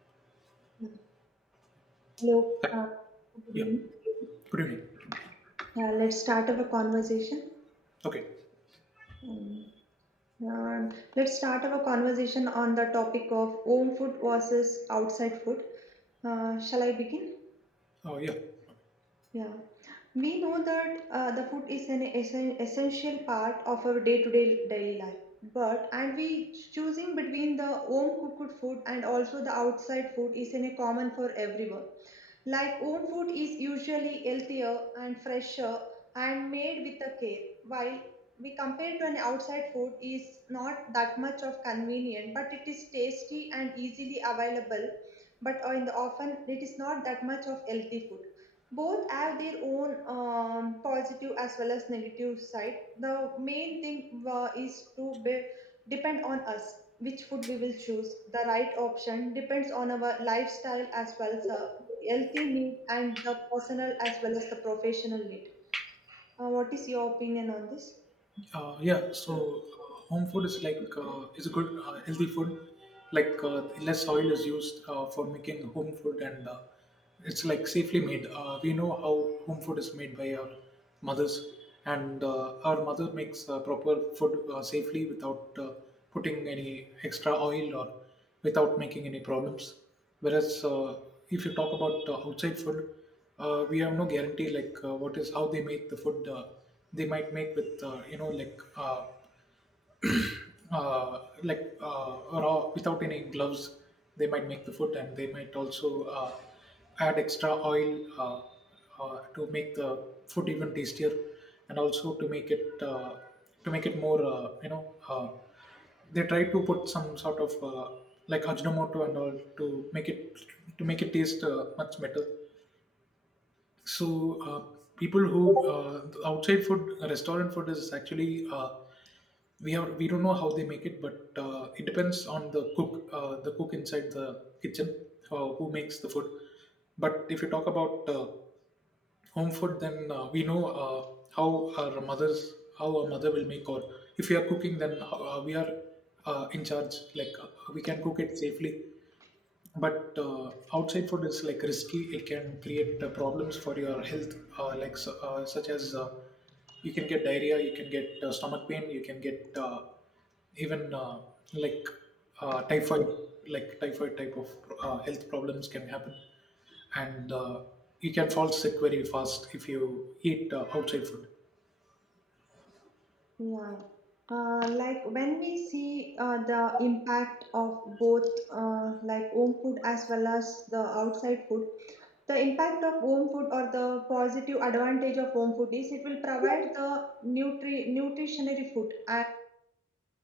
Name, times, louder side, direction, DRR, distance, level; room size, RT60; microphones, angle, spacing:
voice 1, 2.2-2.9 3.5-3.8 5.8-7.4 9.2-9.7 10.4-15.6 16.2-17.3 19.3-25.1 25.4-35.9 36.1-38.0 38.4-44.9 45.4-48.0 48.7-55.5 55.9-56.7 57.0-65.4 66.1-67.9 69.3-69.4 71.0-71.1 173.4-173.8 174.3-182.0 182.3-189.2, equal, 15° right, 3 dB, 2.4 m, -31 dB
voice 2, 18.0-18.4 62.4-62.5 63.2-63.3 65.7-65.9 68.5-76.6 77.2-80.6 81.0-81.6 81.9-85.7 86.1-87.9 88.4-89.7 90.2-91.0 91.3-92.8 93.4-96.5 96.9-99.1 100.0-103.7 104.2-106.4 107.0-108.4 108.9-110.0 110.3-111.2 111.7-113.3 113.6-115.3 115.6-117.9 118.3-120.4 120.8-122.3 123.9-124.7 125.0-128.7 129.6-134.4 134.6-134.9 135.3-136.3 137.0-138.3 139.4-141.0 141.3-143.8 144.2-145.7 146.2-148.8 149.7-156.1 156.7-159.8 160.6-161.2 161.5-161.9 162.4-163.1 163.4-166.2 166.7-167.6 168.0-171.3 186.4-186.6, equal, ahead, 4 dB, 2.0 m, -32 dB
16.5 x 10.5 x 8.3 m, 0.73 s
head